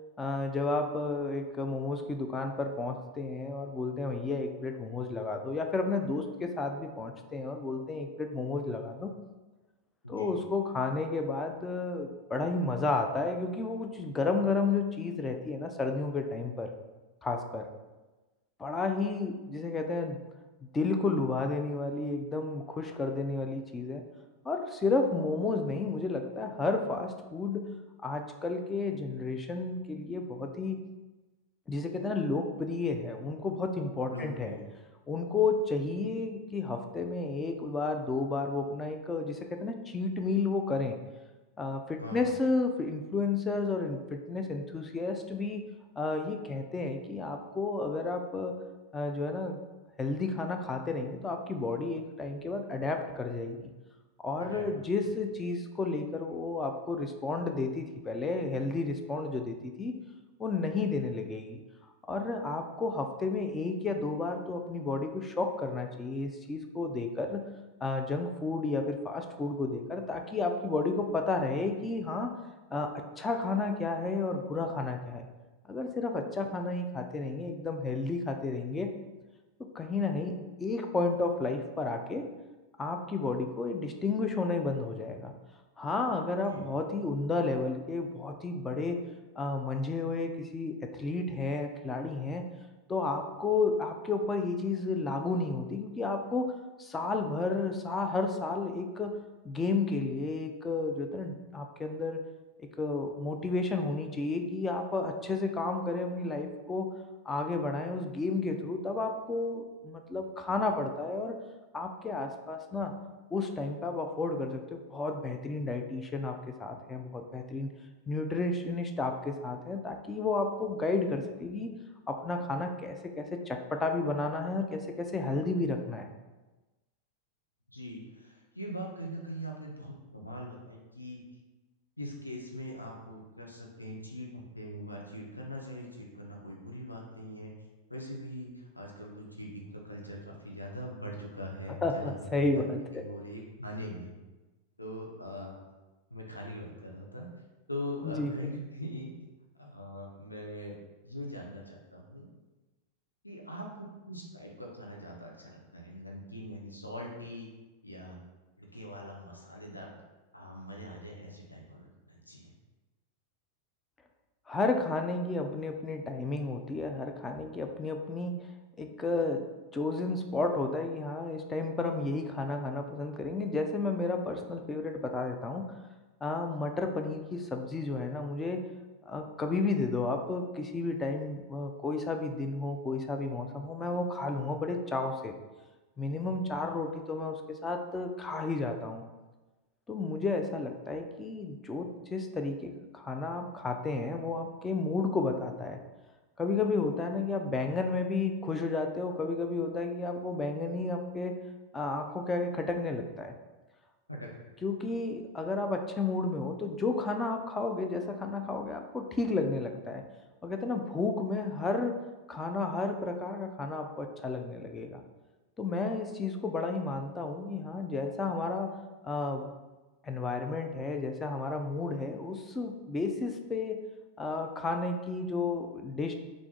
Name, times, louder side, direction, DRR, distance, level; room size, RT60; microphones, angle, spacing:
voice 1, 0.2-9.1 10.1-16.7 17.2-17.7 18.6-20.2 20.7-24.0 24.4-27.7 28.0-30.8 31.7-34.6 35.1-41.0 41.6-45.7 46.0-48.5 48.9-49.6 50.0-53.7 54.2-60.0 60.4-61.6 62.1-67.4 67.8-72.3 72.7-75.3 75.7-78.9 79.6-82.3 82.8-85.3 85.8-89.0 89.4-92.4 92.9-99.2 99.4-102.2 102.6-106.9 107.3-111.4 111.7-112.9 113.3-117.7 118.1-121.7 122.1-126.1 141.7-143.0 148.0-148.3 164.5-168.5 168.8-169.5 169.7-175.7 176.2-178.6 179.1-185.4 186.0-189.0 189.9-195.8 196.4-201.3 201.7-203.3 204.6-210.0 210.4-212.0 212.3-215.0 215.6-218.8 219.0-219.5 220.0-223.9 224.2-226.1, left 3 dB, 15° left, 5 dB, 0.4 m, -32 dB
voice 2, 34.1-34.6 42.0-42.3 54.4-54.6 55.0-55.1 86.5-86.6 127.7-131.2 132.0-137.5 137.9-142.6 142.9-144.2 144.8-145.6 146.1-147.3 147.7-149.3 149.6-150.8 151.0-152.3 153.2-157.5 157.8-158.2 158.6-160.0 160.3-162.5 204.1-204.3, equal, 85° left, 0 dB, 0.6 m, -42 dB
3.4 x 2.5 x 3.7 m, 1.2 s
figure-of-eight pair, 90°, 0 cm